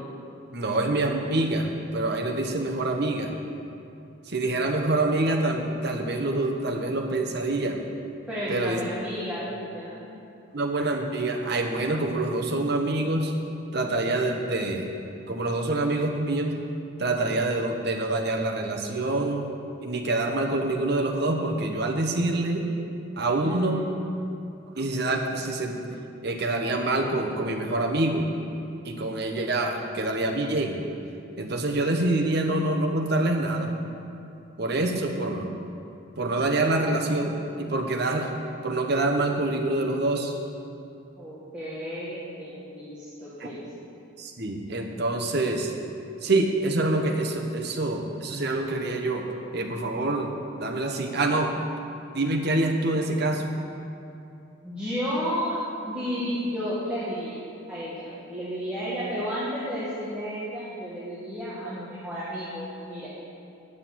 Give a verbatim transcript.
No, es mi amiga, pero ahí nos dice mejor amiga. Si dijera mejor amiga, tal, tal vez lo, du- tal vez lo pensaría, Pero es pero una buena dice amiga, ya. una buena amiga. Ay, bueno, como los dos son amigos, trataría de, de- como los dos son amigos míos, trataría de, no- de no dañar la relación y ni quedar mal con ninguno de los dos, porque yo al decirle a uno, y si se da, si se eh, quedaría mal con, con mi mejor amigo, y con ella quedaría bien. Entonces yo decidiría no, no, no contarles nada. Por eso, por, por no dañar la relación y por quedar, por no quedar mal con ninguno de los dos. Ok, ok, listo, Chris. Sí, entonces, sí, eso era lo que, eso, eso, eso sería lo que haría yo. Eh, por favor, dámela así. Ah, no, dime qué harías tú en ese caso. Yo diri- yo le diría a ella, le diría a ella, pero antes de decirle a ella, yo le diría a mi mejor amigo, mira.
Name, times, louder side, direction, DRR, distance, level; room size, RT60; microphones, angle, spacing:
voice 1, 0.5-3.3 4.3-7.8 8.5-8.8 10.5-13.3 13.7-14.9 15.3-16.6 17.0-19.5 19.8-22.7 23.2-23.8 24.7-25.8 26.2-28.3 28.8-30.8 31.4-33.7 34.6-35.5 36.2-38.3 38.6-40.3 43.4-43.5 44.2-45.7 46.2-49.3 49.5-51.5 52.1-53.4, right 2 dB, 55° right, 2 dB, 1.0 m, -26 dB
voice 2, 8.3-10.0 23.4-23.8 41.2-43.6 54.6-55.6 55.8-57.3 57.7-63.1, equal, 5° right, -10 dB, 1.5 m, -32 dB
9.8 x 6.6 x 7.5 m, 2.7 s
head